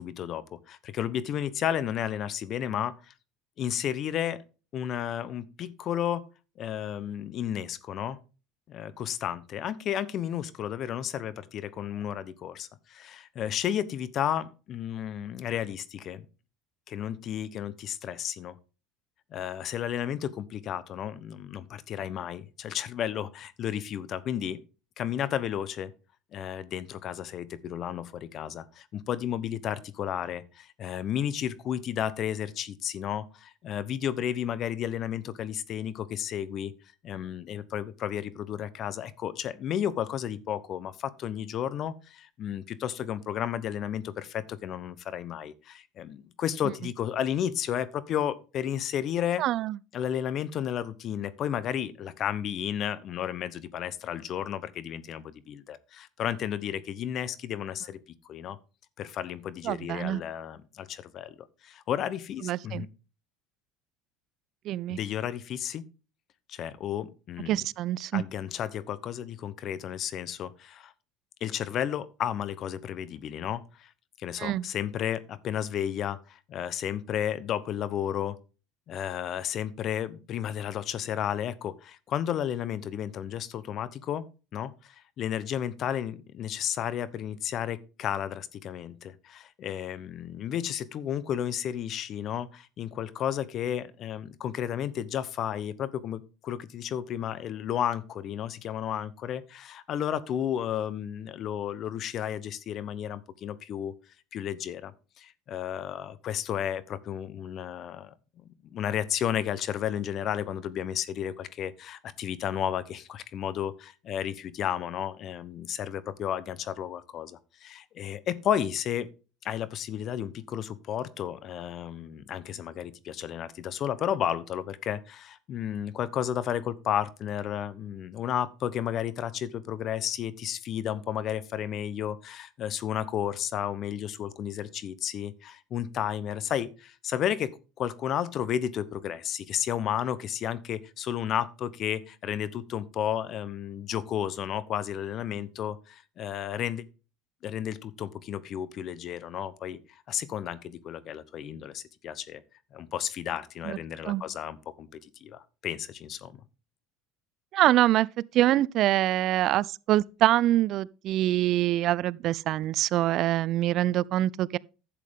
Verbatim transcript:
Subito dopo, perché l'obiettivo iniziale non è allenarsi bene, ma inserire un un piccolo, ehm, innesco, no, ehm, costante, anche anche minuscolo, davvero, non serve partire con un ora di corsa. Ehm, scegli attività, mhmm, realistiche, che non ti che non ti stressino. Ehm, se l'allenamento è complicato, no, non non partirai mai, cioè il cervello lo rifiuta, quindi camminata veloce, ehm, dentro casa se hai il tepirolano o fuori casa, un po' di mobilità articolare, ehm, mini circuiti da tre esercizi, no, ehm, video brevi magari di allenamento calistenico che segui, ehm, e poi provi a riprodurre a casa. Ecco, cioè meglio qualcosa di poco, ma fatto ogni giorno, mhmm, piuttosto che un programma di allenamento perfetto che non farai mai. Ehm, questo ti Mh-mh. dico all'inizio eh, proprio per inserire Ah. l'allenamento nella routine e poi magari la cambi in un ora e mezzo di palestra al giorno perché diventi una bodybuilder. Però intendo dire che gli inneschi devono Mh. essere piccoli, no, per farli un po' Va digerire bene. al al cervello. Orari Beh, fis sì. mh-mh. Dimmi. Degli orari fissi? ceh o, In che mhmm, senso? agganciati a qualcosa di concreto, nel senso, il cervello ama le cose prevedibili, no, che ne so, Mh. sempre appena sveglia, ehm, sempre dopo il lavoro, ehm, sempre prima della doccia serale. Ecco, quando l'allenamento diventa un gesto automatico, no, l'energia mentale n necessaria per iniziare cala drasticamente. Ehm, invece se tu comunque lo inserisci, no, in qualcosa che, ehm, concretamente già fai, proprio come quello che ti dicevo prima e lo ancori, no, si chiamano ancore, allora tu, uhm, lo lo riuscirai a gestire in maniera un pochino più più leggera. Ehm, questo è proprio un una reazione che ha il cervello in generale quando dobbiamo inserire qualche attività nuova che in qualche modo, ehm, rifiutiamo, no, ehm, serve proprio agganciarlo a qualcosa. E e poi se hai la possibilità di un piccolo supporto, ehm, anche se magari ti piace allenarti da sola, però valutalo perché, mhmm, qualcosa da fare col partner, mhmm, un'app che magari traccia i tuoi progressi e ti sfida un po' magari a fare meglio, ehm, su una corsa o meglio su alcuni esercizi, un timer. Sai, sapere che q qualcun altro vede i tuoi progressi, che sia umano, che sia anche solo un'app che rende tutto un po', ehm, giocoso, no, quasi l'allenamento, ehm, rende rende il tutto un pochino più più leggero, no, poi a seconda anche di quello che è la tua indole, se ti piace un po' sfidarti, no, e rendere la Certo. cosa un po' competitiva. Pensaci insomma. No, no, ma effettivamente ascoltandoti avrebbe senso e mi rendo conto che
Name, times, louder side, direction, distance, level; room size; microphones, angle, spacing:
voice 1, 0.0-3.1 3.6-4.4 4.7-6.2 6.6-8.2 8.7-16.3 16.9-18.6 19.3-24.6 25.0-25.9 26.3-36.7 37.0-49.4 49.9-58.0 58.3-58.6 59.0-62.9 64.9-65.8 66.5-67.6 68.1-70.9 71.4-73.9 74.2-78.4 78.9-84.2 84.5-103.9 104.3-108.1 108.6-119.1 119.4-146.8 147.4-152.4 152.7-156.4, left 10 dB, 50° left, 0.9 m, -32 dB
voice 2, 49.4-49.8 59.6-60.2 62.4-62.9 64.6-65.0 67.5-68.2 74.4-74.7 153.6-153.8 154.0-154.2 157.5-158.1 158.3-164.6, right 14 dB, 55° right, 0.4 m, -25 dB
11.0 x 7.4 x 3.6 m
supercardioid pair, 100°, 0 cm